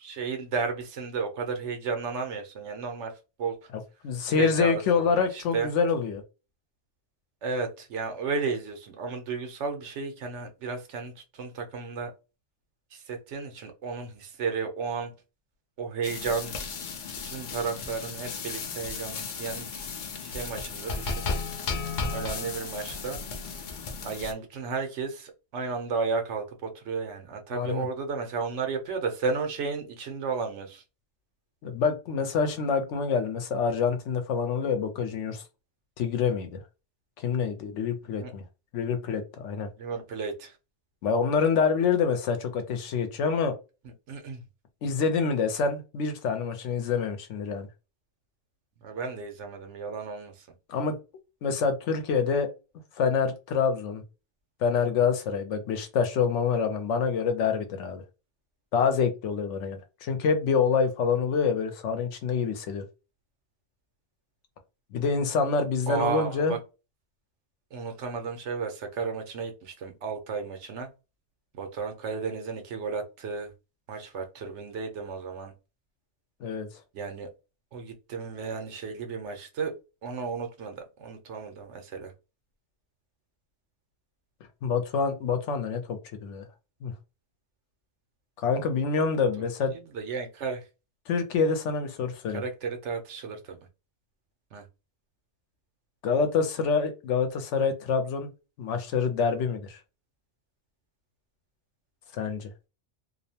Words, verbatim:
şeyin derbisinde o kadar heyecanlanamıyorsun. Yani normal futbol Seyir zevki olarak işte, çok güzel oluyor. Evet yani öyle izliyorsun ama duygusal bir şeyi kendi, biraz kendi tuttuğun takımında hissettiğin için onun hisleri, o an o heyecan, bütün tarafların hep birlikte heyecanlayan bir şey maçında, önemli bir maçta. Yani bütün herkes aynı anda ayağa kalkıp oturuyor yani. Ha, tabii Aynen. orada da mesela onlar yapıyor da sen o şeyin içinde olamıyorsun. Bak mesela şimdi aklıma geldi. Mesela Arjantin'de falan oluyor ya, Boca Juniors. Tigre miydi? Kim neydi? River Plate mi? River Plate aynen. River Plate. Bak onların derbileri de mesela çok ateşli geçiyor ama izledin mi desen bir tane maçını izlememişsindir yani. Ben de izlemedim, yalan olmasın. Ama mesela Türkiye'de Fener Trabzon, Fener Galatasaray, bak Beşiktaşlı olmama rağmen bana göre derbidir abi. Daha zevkli oluyor bana göre. Çünkü hep bir olay falan oluyor ya, böyle sahanın içinde gibi hissediyorum. Bir de insanlar bizden Aa, olunca bak, unutamadığım şey var. Sakarya maçına gitmiştim. Altay maçına. Batuhan Karadeniz'in iki gol attığı maç var. Tribündeydim o zaman. Evet. Yani o gittim ve yani şeyli bir maçtı. Onu unutmadım. Unutamadım mesela. Batuhan, Batuhan da ne topçuydu be. Kanka bilmiyorum da mesela Topçuydu da yani kar- Türkiye'de sana bir soru sorayım. karakteri tartışılır tabii. Ha. Galatasaray Galatasaray Trabzon maçları derbi midir? Sence?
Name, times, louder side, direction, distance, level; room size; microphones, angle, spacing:
voice 1, 0.0-3.1 3.4-3.6 4.4-5.7 7.4-12.1 12.9-15.1 15.8-16.6 17.1-19.7 20.2-21.2 22.1-23.2 24.0-30.8 38.2-38.3 39.8-40.5 43.8-44.4 48.8-50.5 65.9-66.6 67.7-70.9 71.5-73.5 73.9-75.5 76.9-77.3 77.7-79.7 80.0-82.1 89.7-90.6 92.3-93.6 94.5-94.6, right 5 dB, 80° right, 1.0 m, -33 dB
voice 2, 4.0-6.2 27.5-27.9 31.6-35.4 36.0-36.6 37.2-38.4 38.7-39.7 41.0-43.5 44.8-47.7 50.7-51.0 51.4-52.5 53.0-54.0 54.6-58.0 58.7-62.8 64.9-66.6 76.4-76.7 84.6-86.4 86.8-86.9 88.4-89.7 91.1-92.4 96.0-98.3 98.6-99.8 102.1-102.5, left 5 dB, 85° left, 1.0 m, -26 dB
sound 1, 16.0-24.3, left 4 dB, 55° left, 0.5 m, -35 dB
2.6 x 2.1 x 2.7 m
omnidirectional pair, 1.2 m